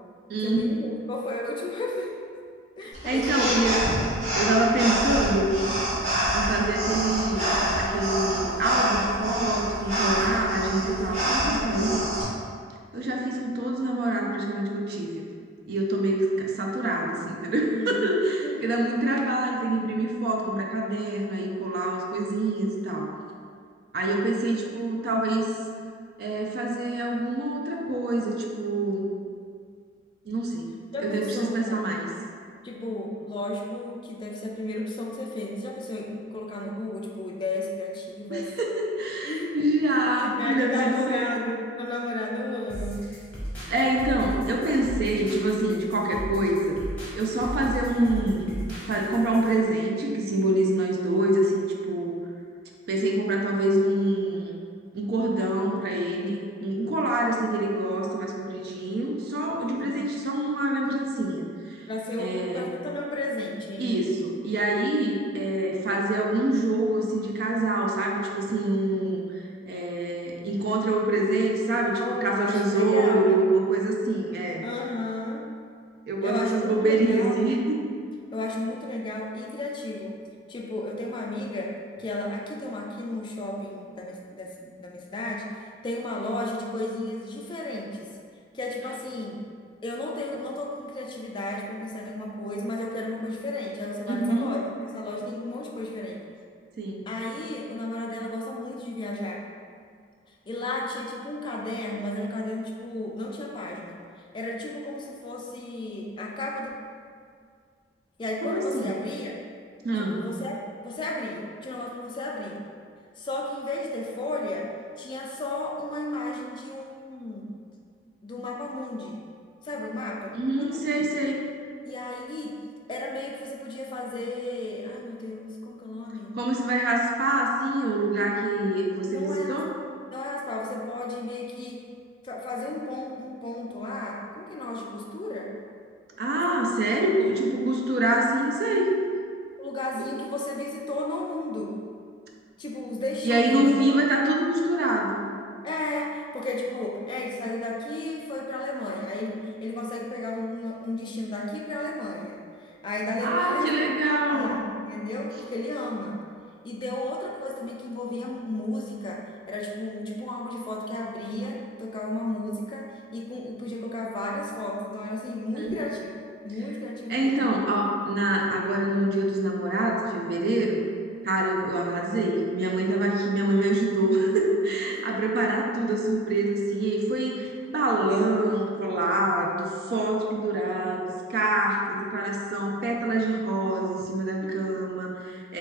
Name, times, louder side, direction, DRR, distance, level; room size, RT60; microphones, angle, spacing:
voice 1, 0.4-2.1 2.8-3.7 10.3-10.5 11.5-11.9 17.7-18.0 18.4-18.7 30.9-31.8 32.6-38.5 39.2-39.7 40.2-43.1 59.8-60.0 61.9-64.0 72.0-73.4 74.6-75.4 76.2-77.4 78.3-80.2 80.5-85.5 85.8-88.1 88.5-89.4 89.8-96.2 97.1-99.4 100.5-106.7 108.2-109.3 110.0-110.6 110.8-112.6 113.2-117.5 118.2-119.2 119.6-121.1 121.8-122.6 122.9-126.4 129.1-129.7 130.1-131.9 132.2-135.5 136.5-137.0 139.6-141.8 142.6-144.0 145.6-153.9 154.3-156.2 156.6-166.1 166.4-167.5 174.9-175.2 184.4-184.6, left 1 dB, 25° left, -1 dB, 0.3 m, -33 dB
voice 2, 2.8-3.8 4.4-5.5 6.3-12.1 12.9-15.2 15.7-23.1 23.9-25.5 26.2-29.1 30.3-30.7 31.0-32.1 38.3-41.3 43.7-46.8 47.2-48.6 48.9-52.2 52.9-54.6 54.9-61.9 62.2-62.6 63.8-74.6 76.1-77.8 94.1-94.5 96.8-97.1 108.4-108.9 109.8-110.2 120.3-121.4 126.4-129.7 136.2-138.9 143.2-145.3 153.2-154.5 165.5-165.7 167.1-170.8 171.2-185.6, right 1 dB, 60° right, 0 dB, 0.4 m, -26 dB
sound 1, 2.9-12.2, right 1 dB, 40° right, 0.9 m, -27 dB
sound 2, 42.7-49.5, equal, 10° left, 0.8 m, -36 dB
3.3 x 2.2 x 3.3 m, 2.1 s
head